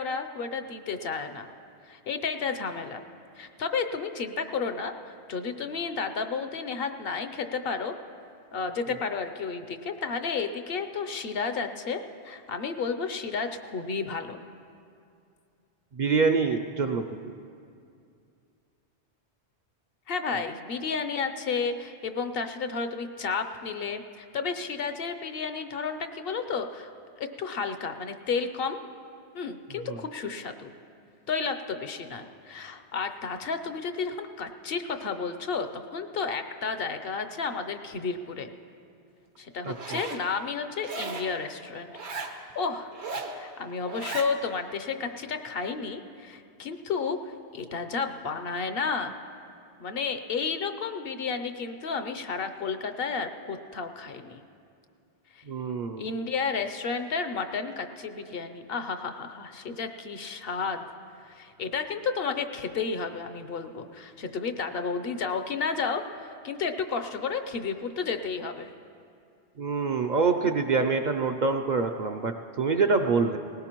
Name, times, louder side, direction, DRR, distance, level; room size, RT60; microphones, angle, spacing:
voice 1, 0.0-1.5 1.9-3.0 3.4-7.9 8.5-14.4 20.1-26.9 27.2-28.8 29.3-30.7 31.3-38.5 39.4-41.9 42.5-42.9 43.3-49.1 49.8-54.4 55.3-55.4 56.0-60.9 61.3-68.7, left 5 dB, 65° left, 8 dB, 0.8 m, -32 dB
voice 2, 16.0-17.3 39.7-39.8 55.5-56.0 69.6-73.4, right 4 dB, 55° right, 5 dB, 0.5 m, -25 dB
Zipper (clothing), 39.6-40.2 40.8-41.3 41.9-42.4 42.9-43.4 43.8-44.3, right 3 dB, 80° right, 1.3 m, -36 dB
19.5 x 17.5 x 3.0 m, 2.4 s
omnidirectional pair, 1.1 m